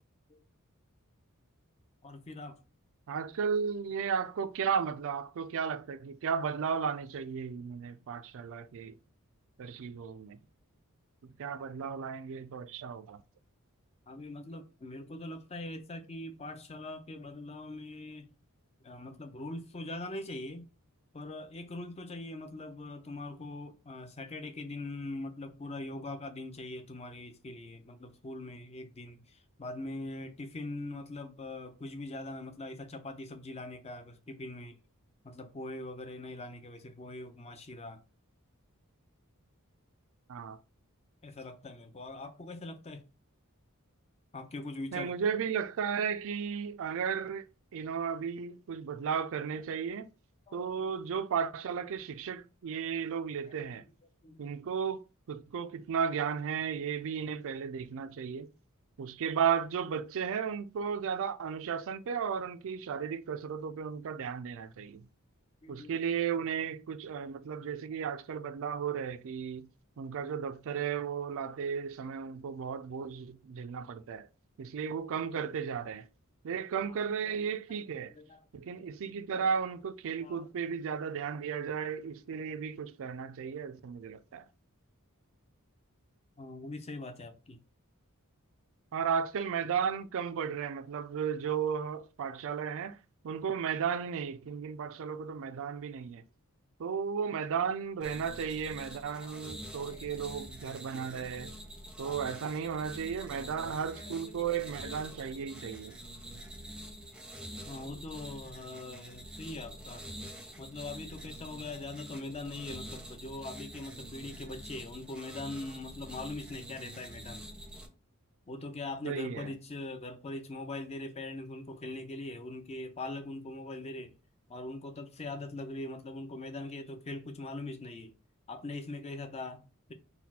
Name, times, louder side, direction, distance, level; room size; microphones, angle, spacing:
voice 1, 2.0-2.6 14.1-18.3 18.8-20.7 21.1-34.8 35.2-38.0 41.2-43.0 44.3-45.2 50.5-50.7 53.4-53.8 54.2-54.6 65.6-66.0 75.3-75.4 76.8-76.9 77.2-77.8 78.2-78.4 79.4-79.5 80.2-80.6 82.3-82.6 86.4-87.6 99.2-99.6 99.9-100.1 100.9-101.3 102.0-102.6 103.4-104.4 104.8-105.2 107.7-110.1 110.6-117.4 118.5-124.1 124.5-128.1 128.5-129.9, left 2 dB, 30° left, 0.6 m, -42 dB
voice 2, 3.1-8.9 9.6-10.4 11.4-13.2 40.3-40.6 44.9-47.4 47.7-50.1 50.5-53.8 54.4-55.0 55.3-58.5 59.0-65.1 65.7-69.7 70.0-74.3 74.6-76.1 76.4-78.1 78.5-84.4 88.9-93.0 93.2-96.2 96.8-101.6 102.0-106.0 119.0-119.5, right 7 dB, 65° right, 0.4 m, -34 dB
sound 1, 98.0-117.9, equal, 5° right, 0.7 m, -46 dB
4.1 x 2.3 x 4.2 m
head